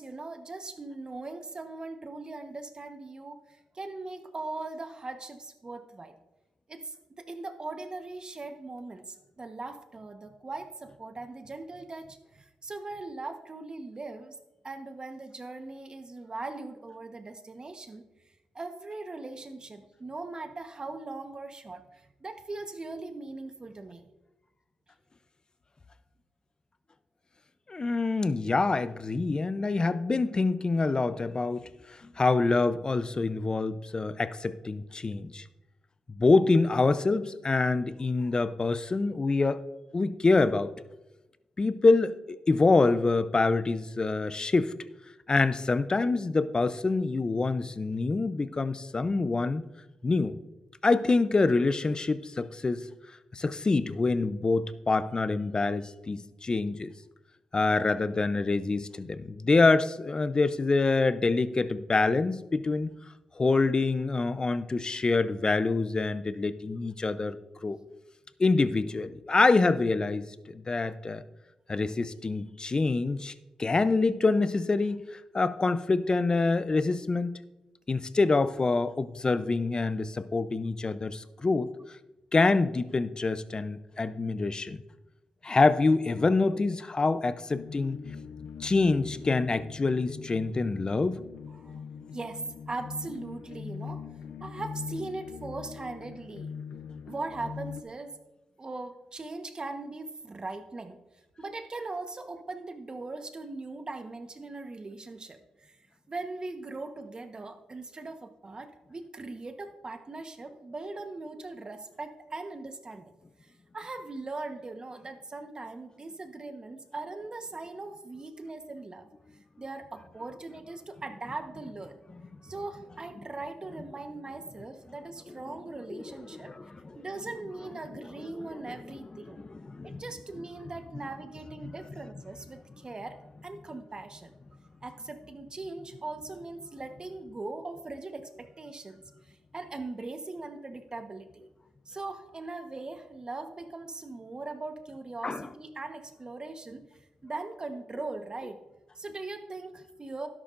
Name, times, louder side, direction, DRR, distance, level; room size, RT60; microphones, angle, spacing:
voice 1, 0.0-6.1 6.7-14.4 14.6-18.0 18.5-24.1 91.5-91.8 92.1-94.0 94.4-96.5 97.0-98.2 98.6-101.0 101.4-105.8 106.1-113.1 113.4-119.1 119.6-122.0 122.4-126.5 126.9-129.4 129.8-134.3 134.8-141.4 141.9-146.9 147.2-148.6 148.9-150.3, right 3 dB, 40° right, 7 dB, 1.2 m, -40 dB
voice 2, 27.7-31.7 32.2-35.4 36.2-39.6 39.9-40.7 41.6-44.7 45.3-49.6 50.0-50.4 50.8-52.8 53.3-56.9 57.5-62.9 63.4-67.8 68.4-70.3 70.5-71.2 71.7-73.3 73.6-77.4 77.9-81.7 82.3-84.8 85.4-88.0 88.6-91.2 125.9-126.0 126.4-126.9 128.4-128.6 129.4-130.0 145.2-145.5, left 3 dB, 35° left, 13 dB, 0.6 m, -26 dB
sound 1, 87.5-97.8, left 6 dB, 90° left, 0.6 m, -42 dB
12.0 x 11.0 x 2.6 m, 1.0 s
cardioid pair, 55°, 2 cm